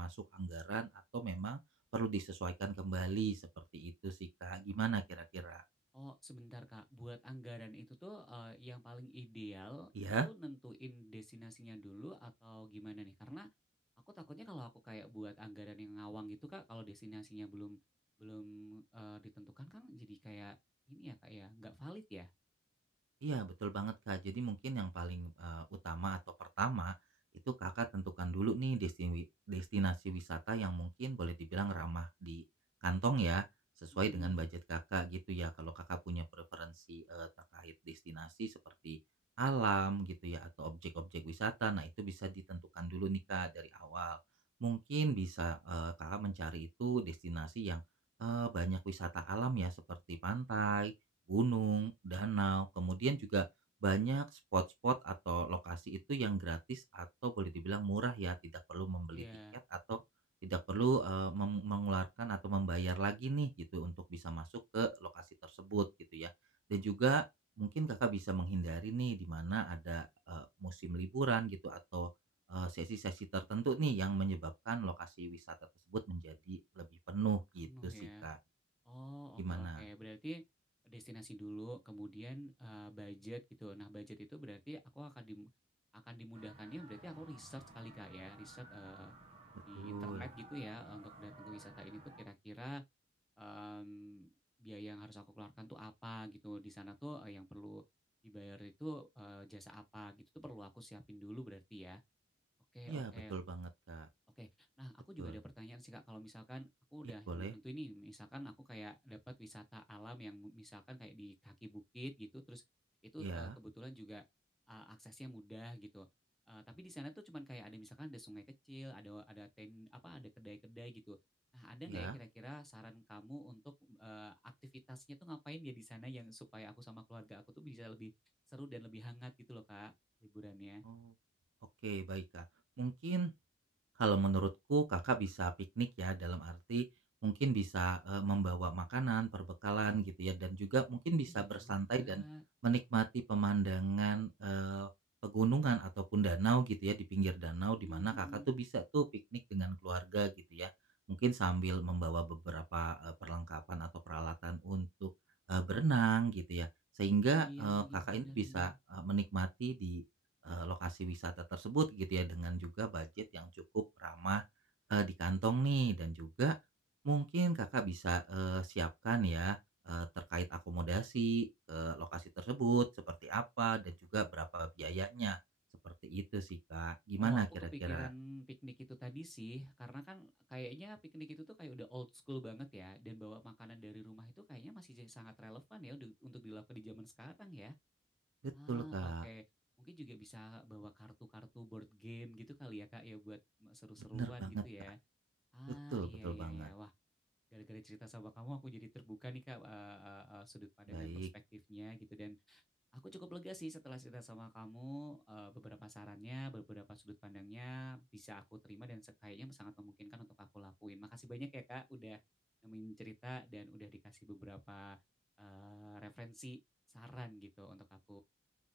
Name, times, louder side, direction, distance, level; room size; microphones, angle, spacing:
voice 1, 0.0-1.6 1.9-3.4 3.7-5.6 10.0-10.3 23.2-26.9 27.6-32.4 32.8-33.4 33.8-36.2 36.5-37.3 37.5-38.5 38.8-39.0 39.4-44.2 44.6-47.8 48.2-50.9 51.3-53.5 53.8-54.3 54.5-58.4 58.7-59.2 59.7-60.0 60.4-64.5 64.7-65.9 66.1-66.3 66.7-67.2 67.6-72.1 72.5-75.4 75.9-77.9 78.2-78.4 79.4-79.8 89.8-90.3 102.9-104.1 105.2-105.3 107.3-107.5 113.2-113.6 121.9-122.2 130.8-131.1 131.8-132.4 132.8-133.3 134.0-136.8 137.2-142.2 142.6-144.9 145.2-149.1 149.3-150.7 151.1-155.1 155.5-156.7 157.0-160.0 160.4-163.5 163.7-164.4 164.9-166.5 167.0-169.6 169.9-172.9 173.2-175.4 175.8-177.5 177.8-178.1 188.4-189.3 194.1-194.6 195.9-196.7 200.9-201.3, right 4 dB, 75° right, 0.5 m, -36 dB
voice 2, 5.9-9.9 10.2-13.5 14.1-17.8 18.2-20.6 20.9-22.3 33.9-34.5 59.1-59.6 77.6-78.3 78.9-80.4 80.8-85.5 85.9-89.2 89.6-92.8 93.4-94.3 94.6-97.8 98.2-102.0 102.7-103.4 104.4-112.6 113.1-114.2 114.7-116.1 116.5-121.2 121.5-128.1 128.5-129.9 130.2-130.8 141.3-142.4 147.8-148.5 157.2-158.8 177.2-187.8 188.5-189.4 189.8-195.0 195.5-196.9 197.5-202.6 202.9-212.2 212.6-215.0 215.4-216.6 216.9-218.2, equal, ahead, 0.6 m, -50 dB
sound 1, 86.3-92.2, right 2 dB, 30° right, 0.8 m, -56 dB
3.6 x 2.7 x 2.3 m
head